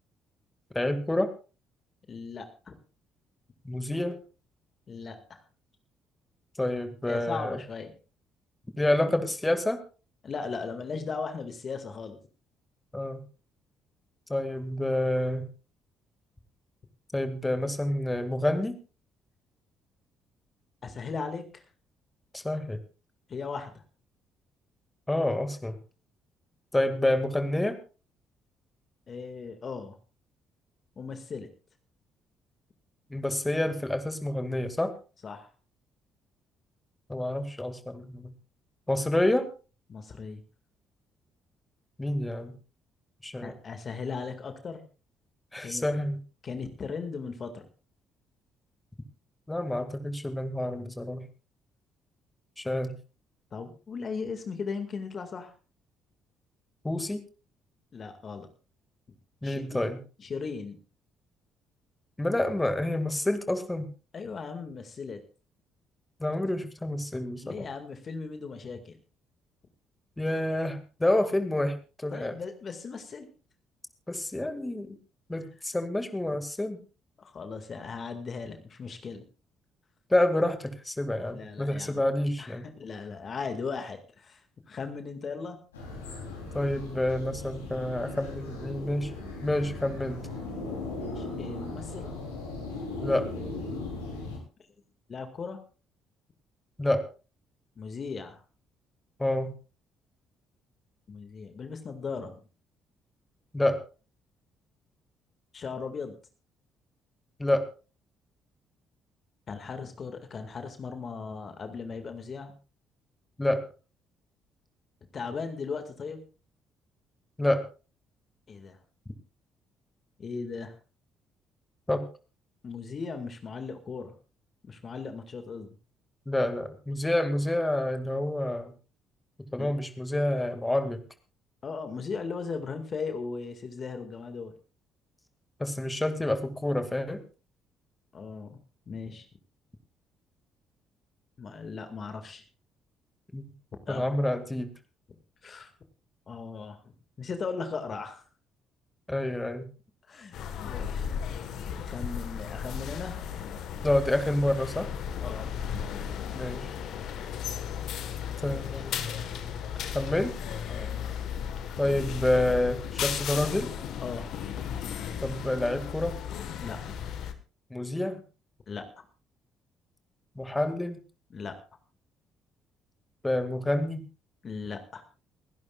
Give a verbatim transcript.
لاعب كرة. لا. مذيع. لا. طيب هي صعبة آه، شوية. ليه علاقة بالسياسة؟ لا لا لا، ملناش دعوة احنا بالسياسة خالص. اه. طيب آه، طيب آه، مثلا مغني. اسهلها عليك. صحيح. هي واحدة. اه اصلا. طيب آه، مغنية. ايه اه. ومثلت. بس هي في الأساس مغنية صح؟ صح. ما بعرفش أصلا. مصرية. مصرية. مين يعني؟ مش عارف. اسهلها عليك اكتر. كانت سهل. كانت ترند من فترة. لا ما أعتقدش بن هارم بصراحة. مش عارف. طب قول اي اسم كده يمكن يطلع صح. بوسي. لا غلط. مين شيرين. طيب؟ شيرين. ما لا ما هي مثلت أصلا. ايوه يا عم مثلت. ده عمري ما شفتها مثل ليه يا بصراحة. عم؟ فيلم ميدو مشاكل. ياه ده هو فيلم واحد طول طيب حياتي. ب- بس مثلت. بس يعني ما تسماش ممثل. خلاص يعني هعديها لك مش مشكلة. لا براحتك احسبها يعني لا ما لا يا عم. تحسبهاليش يعني. لا لا عادي واحد. خمن انت يلا. طيب آه، مثلا آه، أخمن إيه؟ ماشي ماشي خمنت. ماشي. إيه ممثل؟ لا. لاعب كرة؟ لا. مذيع؟ اه. مذيع بيلبس نظارة؟ لا. شعره أبيض؟ لا. كان حارس كرة، كان حارس مرمى قبل ما يبقى مذيع؟ لا. تعبان دلوقتي طيب؟ لا. ايه ده؟ ايه ده؟ طب. مذيع مش معلق كورة. مش معلق ماتشات قصدي. لا لا مذيع مذيع اللي هو اللي هو مش مذيع معلق. اه مذيع اللي هو زي ابراهيم فايق وسيف زاهر والجماعة دول. بس مش شرط يبقى في الكورة فاهم. اه ماشي. ما لا ما اعرفش. كان اه. عمرو أديب. آه. نسيت اقول لك اقرع. أيوه أيوه. اخمن اخمن انا. لا دي آخر مرة صح؟ اه. ماشي. طيب خمنت. طيب آه، الشخص ده راجل. اه. طب لعيب كورة. لا. مذيع. لا. محلل. لا. آه، مغني. لا.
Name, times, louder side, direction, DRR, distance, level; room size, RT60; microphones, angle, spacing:
voice 1, 0.7-1.3 3.6-4.2 6.6-7.6 8.8-9.8 12.9-13.2 14.3-15.5 17.1-18.8 22.3-22.8 25.1-25.8 26.7-27.8 33.1-34.9 37.1-38.3 38.9-39.5 42.0-42.6 43.2-43.5 45.5-46.2 49.5-51.3 52.6-53.0 56.8-57.2 59.4-60.0 62.2-63.9 66.2-67.7 70.2-72.4 74.1-75.0 75.3-76.8 80.1-82.6 86.5-89.1 89.4-90.3 93.0-93.3 96.8-97.0 99.2-99.5 103.5-103.8 107.4-107.7 113.4-113.6 117.4-117.7 121.9-122.1 126.3-128.7 129.5-131.0 135.6-137.2 143.3-143.5 143.9-144.7 149.1-149.7 153.8-154.9 156.3-156.7 158.4-159.0 159.9-160.4 161.8-163.7 165.2-166.2 167.7-168.2 170.4-171.0 173.2-174.1, left 1 dB, 15° left, 8 dB, 2.1 m, -28 dB
voice 2, 2.1-2.8 4.9-5.4 7.1-7.9 10.2-12.2 20.8-21.6 23.3-23.7 29.1-30.0 31.0-31.5 35.2-35.5 39.9-40.4 43.4-44.8 45.6-45.9 46.4-47.7 53.5-55.5 57.9-58.5 59.4-59.6 60.2-60.8 64.1-65.2 67.4-69.0 72.1-73.3 77.2-79.2 81.3-82.0 82.4-84.4 84.7-85.6 91.0-92.1 95.1-95.6 97.8-98.4 101.1-102.4 105.5-106.1 109.5-112.5 115.1-116.2 118.5-118.8 120.2-120.7 122.6-124.1 124.6-125.8 129.6-129.7 131.6-134.6 138.1-138.6 138.9-139.3 141.4-142.4 143.9-144.0 145.4-145.7 146.3-146.8 147.2-148.3 150.1-151.1 151.8-153.2 155.2-155.5 158.3-158.4 158.7-158.8 160.7-160.9 164.0-164.3 166.6-167.0 168.7-168.9 171.3-171.6 174.4-175.0, left 5 dB, 45° left, 7 dB, 2.0 m, -37 dB
sound 1, 85.7-94.4, left 2 dB, 90° left, 3.5 m, -38 dB
sound 2, 150.3-167.3, left 8 dB, 65° left, 1.4 m, -35 dB
29.5 x 11.0 x 2.4 m, 0.34 s
hypercardioid pair, 50°, 0 cm